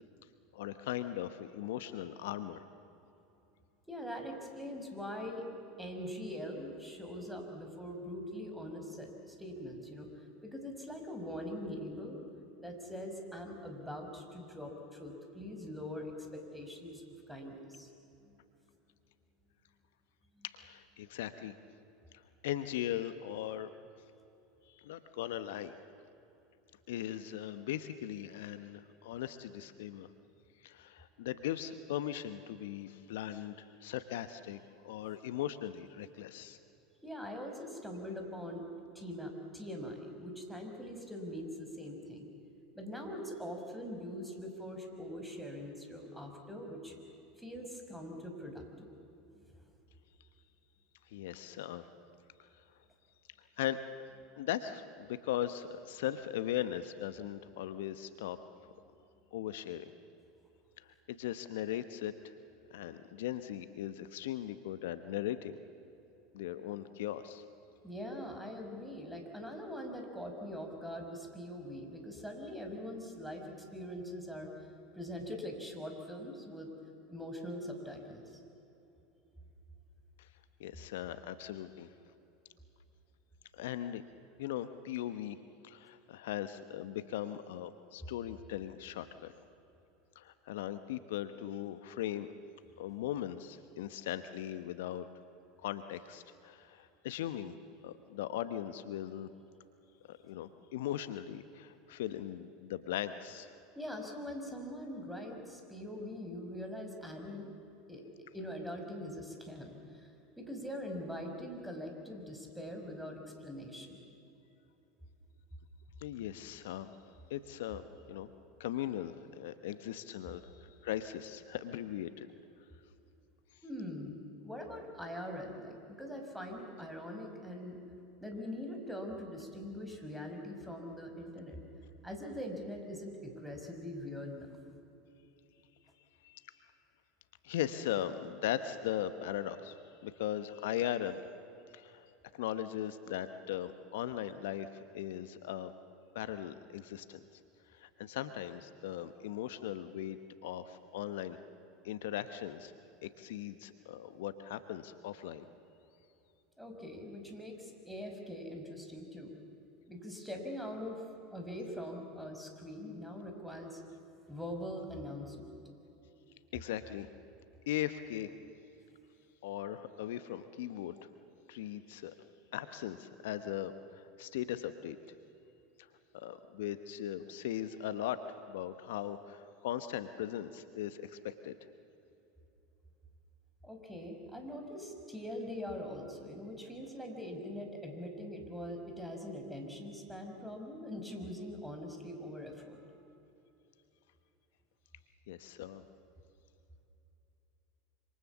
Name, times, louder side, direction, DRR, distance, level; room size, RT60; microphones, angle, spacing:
voice 1, 0.5-2.6 20.4-21.5 22.4-23.7 24.8-25.7 26.9-30.1 30.6-36.6 51.1-51.8 53.6-53.8 54.4-58.4 59.3-59.9 60.8-62.3 62.7-65.6 66.3-67.4 80.6-81.9 83.5-84.0 84.4-85.4 85.6-89.3 90.2-92.3 92.8-95.1 95.6-97.5 97.8-99.3 100.1-103.5 116.0-116.9 117.3-117.8 118.1-118.3 118.6-122.3 136.2-136.4 137.4-141.2 141.7-142.0 142.3-144.7 144.9-145.7 146.1-147.2 147.7-150.2 150.4-151.4 151.8-152.7 153.0-155.5 166.5-167.1 167.7-168.3 169.4-171.0 171.5-172.1 172.5-175.0 176.1-178.2 178.5-181.5 195.3-195.8, left 12 dB, 70° left, 12 dB, 1.0 m, -39 dB
voice 2, 3.9-5.5 5.8-10.1 10.4-12.2 12.6-17.9 18.2-18.4 20.3-20.5 37.0-38.7 38.9-42.3 42.8-46.9 47.4-48.9 67.8-74.5 74.9-76.7 77.1-78.4 103.8-107.5 107.9-110.1 110.4-114.0 123.6-127.8 128.2-131.6 132.0-134.5 156.6-159.3 159.9-161.0 161.3-163.8 164.3-165.5 183.6-192.9, left 1 dB, 5° right, 3 dB, 5.7 m, -43 dB
26.5 x 26.5 x 7.3 m, 2.9 s
hypercardioid pair, 80°, 0 cm